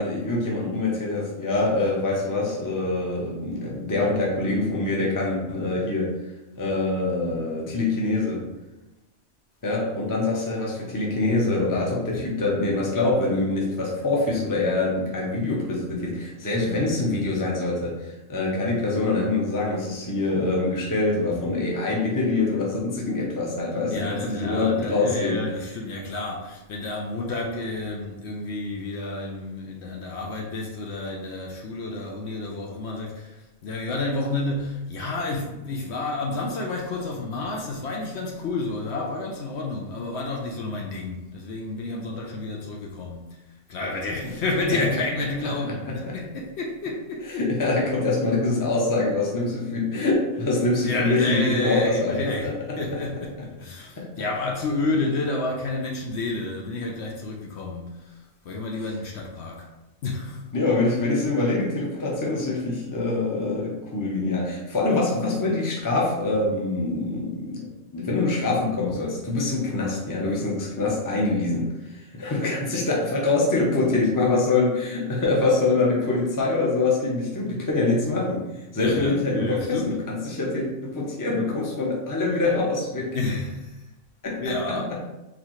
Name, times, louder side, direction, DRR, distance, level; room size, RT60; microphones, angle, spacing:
voice 1, 0.0-6.1 6.6-8.4 9.6-25.4 44.7-45.0 45.4-46.1 47.2-53.0 54.0-54.1 60.5-67.7 67.9-78.4 78.7-83.2 84.2-84.4 84.7-84.8, left 2 dB, 20° left, -3 dB, 0.6 m, -25 dB
voice 2, 23.9-43.4 43.7-47.7 50.8-59.7 60.0-60.5 78.8-80.0 83.1-83.9 84.4-85.0, left 2 dB, 65° left, 0 dB, 0.8 m, -30 dB
4.0 x 2.7 x 3.0 m, 1.0 s
omnidirectional pair, 1.3 m